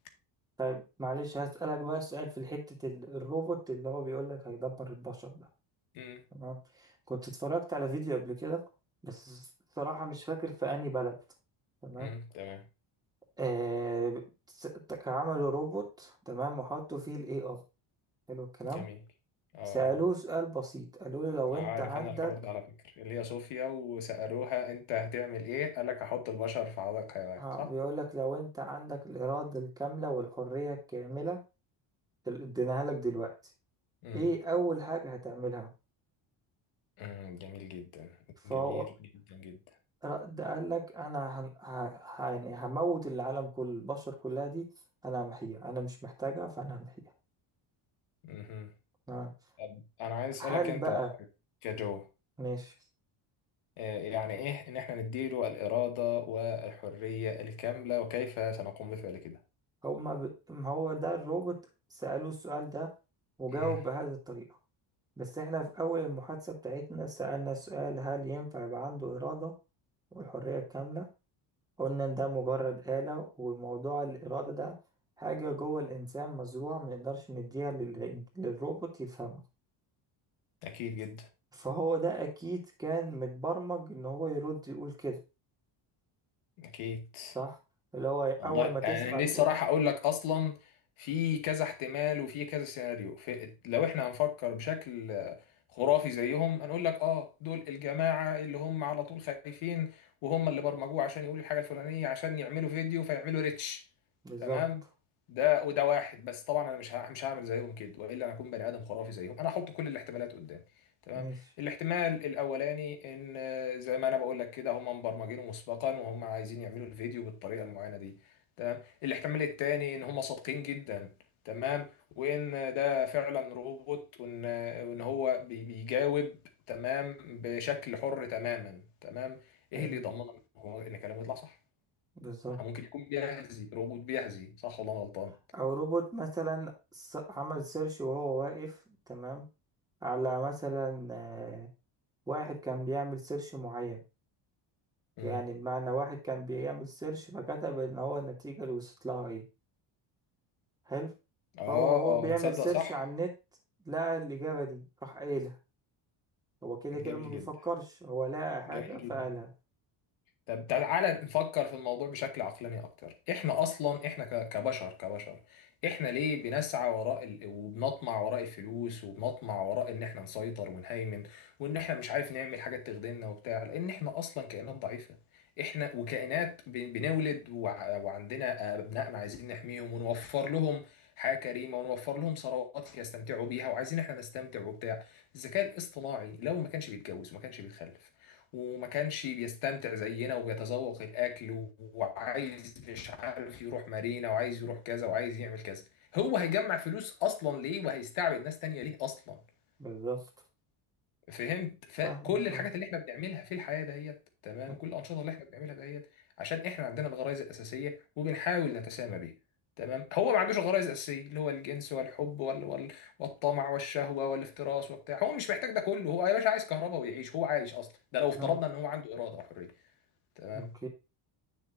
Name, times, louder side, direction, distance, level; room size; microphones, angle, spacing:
voice 1, 0.6-5.5 6.3-8.6 9.0-9.5 9.8-11.1 11.8-12.1 13.4-14.2 14.6-17.6 18.3-18.9 19.6-22.3 27.4-31.4 32.2-33.3 34.1-35.7 38.5-38.9 40.0-44.6 45.0-46.9 49.1-49.3 50.4-51.1 52.4-52.7 59.8-61.6 61.9-62.9 63.4-64.4 65.2-69.5 70.1-71.1 71.8-74.8 75.2-79.4 81.5-85.2 87.3-87.6 87.9-89.5 104.2-104.6 111.1-111.4 129.7-130.0 132.2-132.6 135.5-138.8 139.1-139.4 140.0-141.7 142.3-144.0 145.2-149.4 150.9-151.1 151.7-153.3 153.8-155.5 156.6-159.5 199.8-200.2 202.0-202.6 204.7-204.8 218.4-218.6 220.5-220.9, right 3 dB, 10° right, 2.6 m, -35 dB
voice 2, 12.0-12.6 18.7-19.0 19.5-19.9 21.5-22.6 23.0-27.7 34.0-34.3 37.0-38.1 38.4-38.9 39.3-39.6 48.3-48.7 49.6-51.1 51.6-52.1 53.8-59.4 63.5-63.8 80.6-81.3 86.6-87.4 88.4-90.6 91.0-95.4 95.7-103.8 104.4-104.8 105.3-110.6 111.1-118.2 118.6-121.1 121.5-121.9 122.2-126.4 126.7-129.4 129.7-131.5 132.6-135.3 145.2-145.4 151.5-153.0 156.9-157.5 158.7-159.2 160.5-175.1 175.6-187.9 188.2-195.8 196.1-199.4 201.3-204.2 204.4-206.1 206.4-209.3 209.8-219.7 220.4-220.8, left 9 dB, 90° left, 2.2 m, -34 dB
9.6 x 6.8 x 2.7 m
cardioid pair, 160°, 49 cm